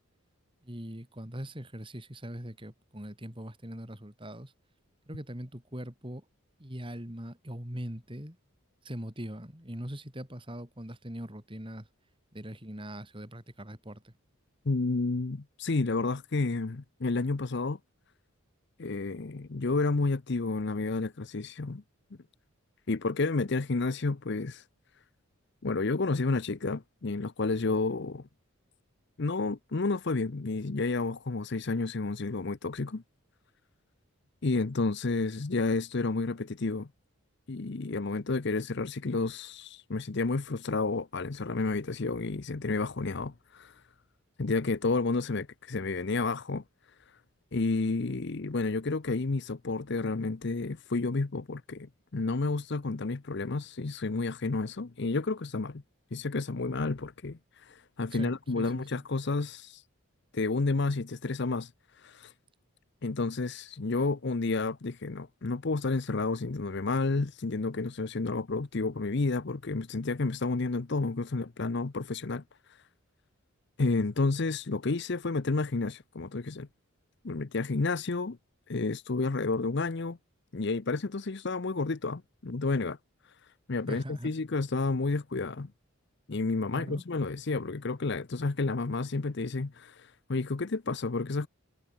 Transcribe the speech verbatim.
Y cuando haces ejercicio y sabes de que con el tiempo vas teniendo resultados, creo que también tu cuerpo y alma o mente se motivan. Y no sé si te ha pasado cuando has tenido rutinas de ir al gimnasio, de practicar deporte. Mm, sí, la verdad es que el año pasado eh, yo era muy activo en la vida del ejercicio. ¿Y por qué me metí al gimnasio? Pues, bueno, yo conocí a una chica en los cuales yo no, no nos fue bien. Y ya llevamos como seis años en un ciclo muy tóxico. Y entonces ya esto era muy repetitivo. Y al momento de querer cerrar ciclos, me sentía muy frustrado al encerrarme en mi habitación y sentirme bajoneado. Sentía que todo el mundo se me, que se me venía abajo. Y bueno, yo creo que ahí mi soporte realmente fui yo mismo porque no me gusta contar mis problemas y soy muy ajeno a eso. Y yo creo que está mal. Y sé que está muy mal porque al Sí, final sí, acumular sí. muchas cosas te hunde más y te estresa más. Entonces yo un día dije, no, no puedo estar encerrado sintiéndome mal, sintiendo que no estoy haciendo algo productivo por mi vida, porque me sentía que me estaba hundiendo en todo, incluso en el plano profesional. Entonces lo que hice fue meterme al gimnasio, como tú dijiste. Me metí al gimnasio, eh, estuve alrededor de un año y ahí parece entonces yo estaba muy gordito, ¿ah? No te voy a negar. Mi apariencia física estaba muy descuidada. Y mi mamá incluso me lo decía, porque creo que la, tú sabes que las mamás siempre te dicen, oye, hijo, ¿qué te pasa? ¿Por qué estás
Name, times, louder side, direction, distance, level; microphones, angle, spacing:
voice 1, 0.6-4.5 5.1-6.3 6.6-8.4 8.8-11.9 12.3-14.1 58.1-58.7 83.9-84.3 86.7-87.0, equal, 25° right, 3.4 m, -41 dB
voice 2, 14.6-17.8 18.8-21.8 22.9-24.6 25.6-28.3 29.2-33.0 34.4-36.9 37.5-43.7 44.4-46.6 47.5-55.8 56.1-59.8 60.3-61.7 62.0-62.3 63.0-72.4 73.8-76.7 77.2-78.4 78.7-80.2 80.5-83.0 83.7-85.7 86.3-91.5, left 3 dB, 55° left, 0.7 m, -30 dB
head